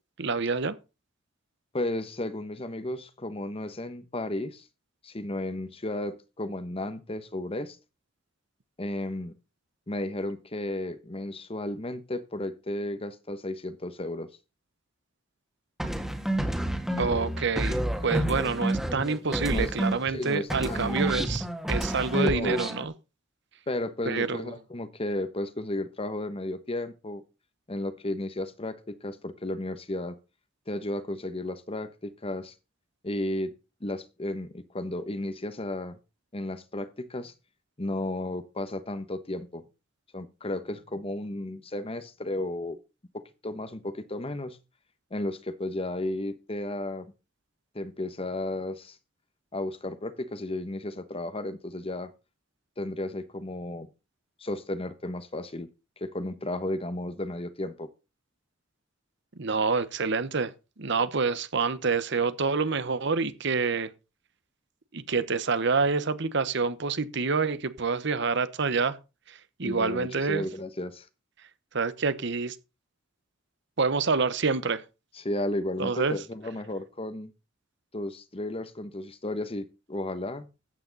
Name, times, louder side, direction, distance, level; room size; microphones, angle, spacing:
voice 1, 0.2-0.8 17.0-22.9 24.1-24.4 59.4-60.5 60.8-63.9 64.9-69.0 69.3-70.5 71.7-72.6 73.8-74.8 75.8-76.2, right 4 dB, 65° right, 1.0 m, -27 dB
voice 2, 1.7-4.6 5.0-7.8 8.8-9.3 9.9-14.3 19.5-19.7 20.1-21.1 22.1-22.7 23.7-27.2 27.7-30.2 30.7-32.5 33.0-33.5 33.8-36.0 36.3-37.3 37.8-39.6 40.1-42.8 43.1-44.6 45.1-47.1 47.7-49.0 49.5-52.1 52.8-53.9 54.4-55.7 56.0-57.9 69.6-71.1 75.2-77.3 77.9-80.5, left 1 dB, 30° left, 1.1 m, -33 dB
sound 1, 15.8-20.2 20.5-22.8, right 1 dB, ahead, 1.8 m, -29 dB
13.5 x 8.7 x 4.0 m
head